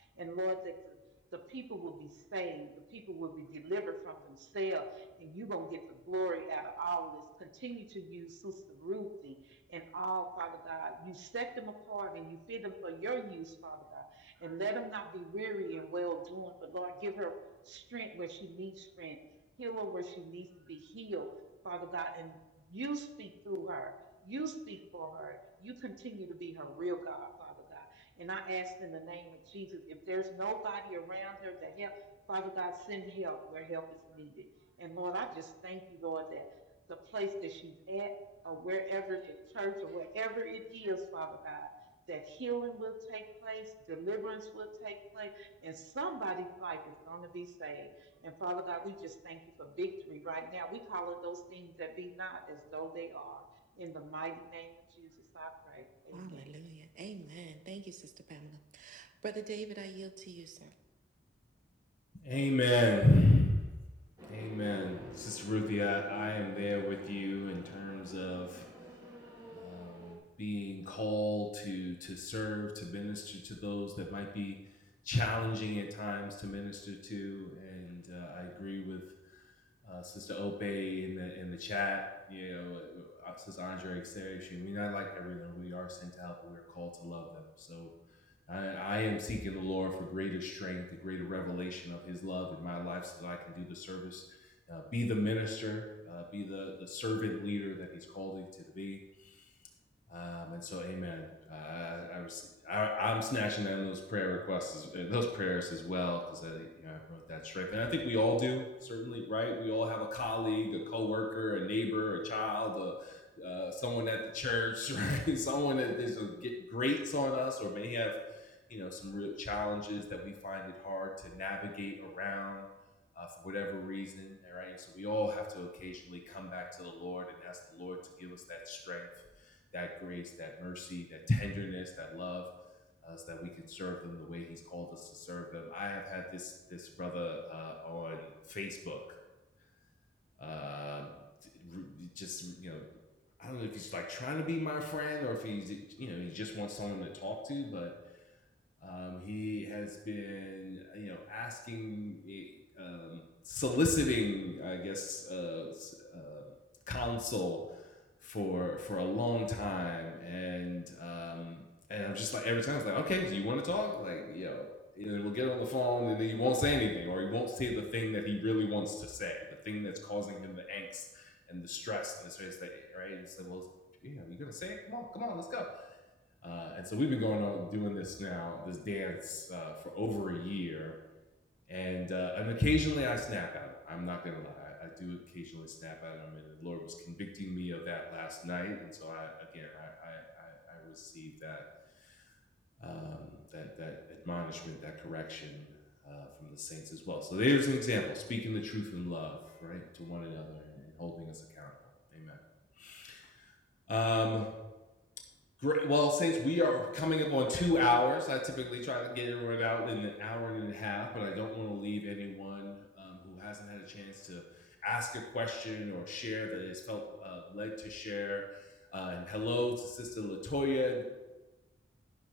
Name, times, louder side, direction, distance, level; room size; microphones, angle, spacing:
voice 1, 0.2-1.0 1.3-17.3 17.7-19.2 19.6-21.3 21.6-22.4 22.7-23.9 24.2-31.9 32.3-33.8 34.1-34.4 34.8-36.5 36.9-38.1 38.4-41.7 42.1-47.9 48.2-53.4 53.8-56.5, right 2 dB, 75° right, 0.9 m, -40 dB
voice 2, 56.1-60.7, right 5 dB, 45° right, 0.4 m, -45 dB
voice 3, 62.2-63.7 64.3-68.7 69.5-74.6 75.0-79.0 79.3-79.4 79.8-87.9 88.5-99.4 100.1-122.7 123.2-129.1 129.4-132.4 133.0-139.0 140.4-141.1 141.4-142.9 143.4-147.9 148.8-156.4 156.9-157.9 158.2-161.6 161.9-164.7 164.9-173.7 174.0-175.9 176.4-181.0 181.7-191.6 192.0-192.2 192.8-195.8 196.0-201.8 202.1-202.4 202.8-203.5 203.9-204.5 205.6-221.0, left 2 dB, 45° left, 1.0 m, -36 dB
sound 1, 64.2-70.2, equal, 20° right, 2.0 m, -49 dB
11.5 x 11.5 x 3.1 m
head